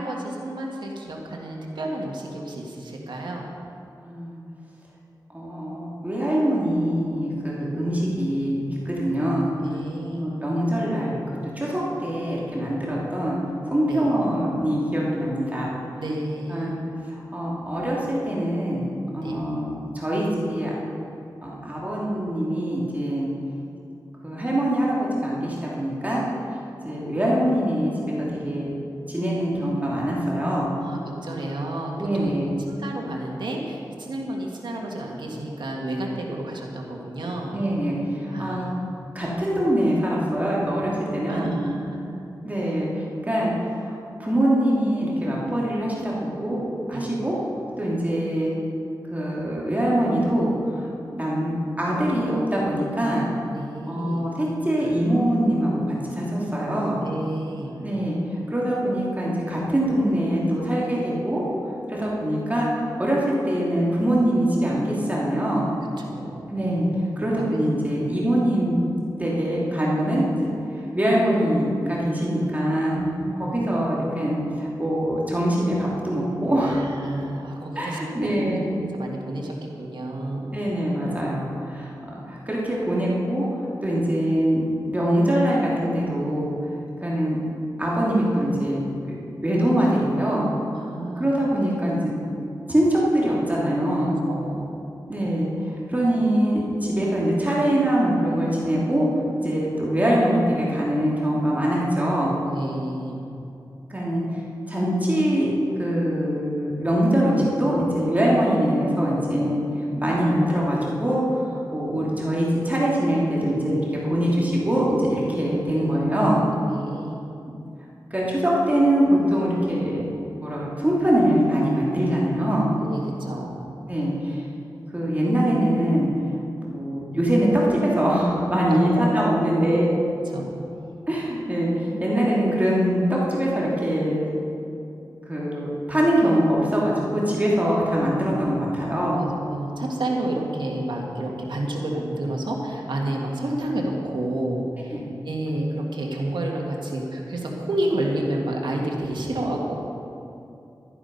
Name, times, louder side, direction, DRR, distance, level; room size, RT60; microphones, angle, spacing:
voice 1, 0.0-3.5 7.6-7.7 9.6-10.3 13.9-14.1 16.0-16.7 19.2-19.4 30.8-32.3 32.7-37.6 38.3-39.0 41.3-42.2 46.9-47.1 53.5-54.3 54.8-54.9 57.0-57.8 66.0-66.8 67.4-67.5 72.9-73.6 76.6-78.6 78.9-80.5 90.7-91.3 94.2-94.8 102.5-103.3 116.7-117.2 122.8-123.8 128.7-128.8 129.1-129.9 130.3-130.6 139.1-149.8, right 1 dB, 90° right, 0 dB, 1.9 m, -30 dB
voice 2, 4.0-4.4 5.3-8.6 8.8-9.5 10.1-11.2 11.6-13.4 13.7-15.7 16.5-16.7 17.1-20.7 21.4-23.3 24.2-26.2 26.8-28.7 29.1-30.7 32.0-32.5 37.5-38.6 39.1-41.5 42.4-43.5 43.8-46.6 46.9-47.3 47.8-48.5 49.1-50.9 51.2-53.3 53.9-57.0 57.8-58.2 58.5-61.4 61.9-65.7 66.5-66.9 67.2-68.8 69.2-73.0 73.4-76.8 77.7-78.7 80.5-81.9 82.3-83.4 83.8-84.6 84.9-86.5 87.0-87.4 87.8-89.1 89.4-90.5 91.2-92.1 92.7-94.2 95.1-99.1 99.4-102.3 103.9-104.2 104.7-105.5 105.8-109.6 110.0-111.4 111.7-116.4 118.1-120.1 120.4-122.7 123.9-124.4 124.9-126.1 126.6-129.9 131.1-134.2 135.3-139.2 144.9-145.0, equal, 20° right, -5 dB, 2.9 m, -23 dB
12.0 x 11.0 x 5.5 m, 2.6 s
wide cardioid pair, 75°, 8 cm